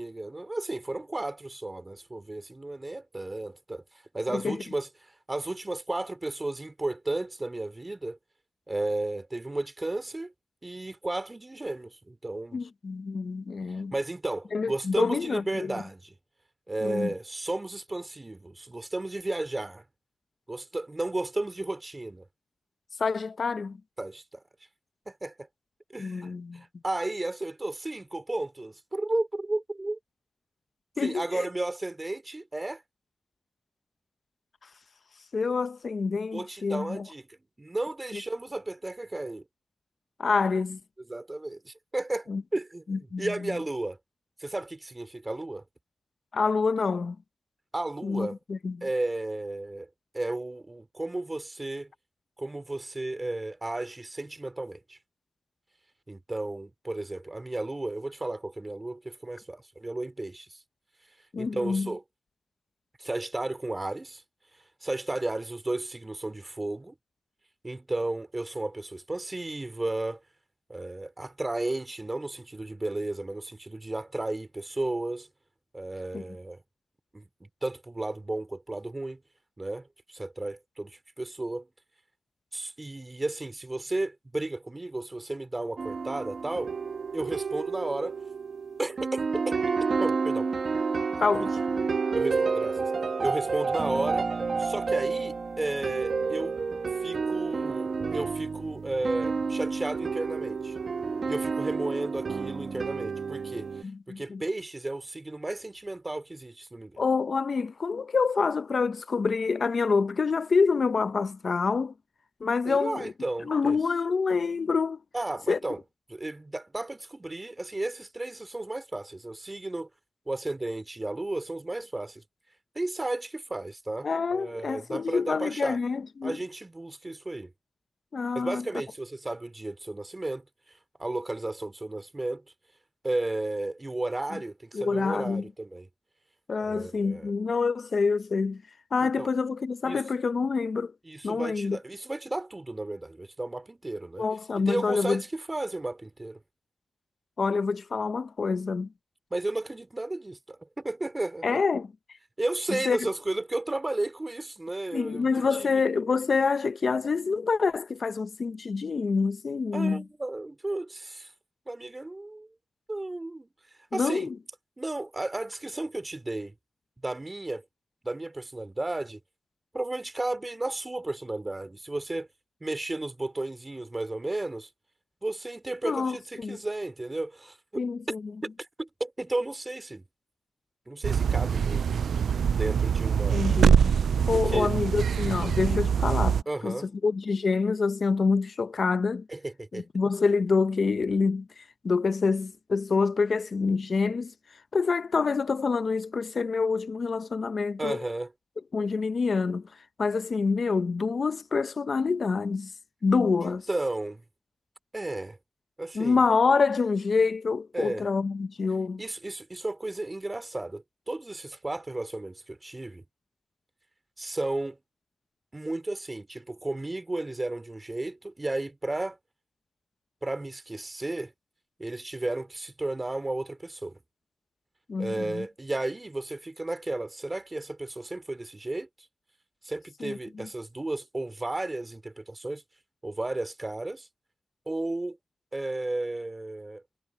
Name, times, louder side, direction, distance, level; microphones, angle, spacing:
voice 1, 0.0-3.8 4.1-8.2 8.7-10.3 10.6-12.6 13.9-16.2 16.7-19.8 20.5-22.3 24.0-24.4 25.1-25.3 25.9-30.0 31.0-32.8 36.3-37.3 37.6-39.4 41.0-44.0 44.4-45.6 47.7-48.4 48.8-49.9 50.1-51.9 52.4-55.0 56.1-60.6 61.4-62.0 63.0-64.2 64.8-66.9 67.6-70.2 70.7-75.3 75.7-76.6 77.1-79.2 79.6-81.7 82.5-86.7 87.1-88.2 88.8-89.6 90.0-90.5 91.3-91.5 92.1-92.8 93.2-94.3 94.6-96.6 97.0-100.8 101.3-107.0 112.6-113.8 115.1-115.8 116.1-119.9 120.3-122.2 122.7-125.8 126.2-127.5 128.3-130.4 131.0-132.4 133.0-135.9 136.6-137.3 139.0-139.3 139.8-140.0 141.0-144.3 144.6-146.4 149.3-151.6 152.4-155.8 159.7-161.3 161.7-162.5 162.9-163.5 163.9-164.3 164.8-166.5 167.0-167.6 168.0-169.2 169.7-172.3 172.6-174.7 175.2-178.2 178.4-178.5 178.8-180.0 180.9-182.0 182.5-183.6 184.3-184.7 186.5-186.9 189.3-189.9 197.8-198.3 203.4-204.2 204.9-205.4 205.8-206.2 207.7-208.1 209.0-213.0 214.2-214.8 215.5-219.2 220.2-221.3 221.8-224.0 225.0-229.1 229.6-232.6 233.0-234.1 234.7-235.2 235.5-236.8, right 2 dB, 30° right, 4.1 m, -33 dB
voice 2, 12.5-13.9 14.5-15.7 16.8-17.1 23.0-23.8 26.0-26.6 31.0-31.5 35.3-37.0 40.2-40.8 42.3-42.4 42.9-43.5 46.3-47.2 48.0-48.8 61.3-61.9 76.1-76.2 91.2-91.6 103.8-104.4 107.0-111.9 112.4-113.1 113.4-115.0 115.5-115.6 124.0-126.4 128.1-128.6 134.7-135.4 136.5-138.6 138.9-140.9 141.2-141.8 144.2-145.2 147.4-148.9 151.4-151.9 152.7-153.1 154.9-160.0 163.9-164.3 175.8-176.6 177.8-178.2 183.3-183.8 184.2-189.3 189.7-194.3 194.7-198.0 198.7-199.7 200.0-202.7 203.0-203.6 205.9-209.0 224.9-225.5 230.0-230.5, left 4 dB, 70° left, 0.9 m, -27 dB
sound 1, 85.8-103.8, right 5 dB, 70° right, 2.3 m, -30 dB
sqirrel bird bugfight, 181.0-186.4, right 7 dB, 90° right, 0.3 m, -24 dB
cardioid pair, 40°, 0 cm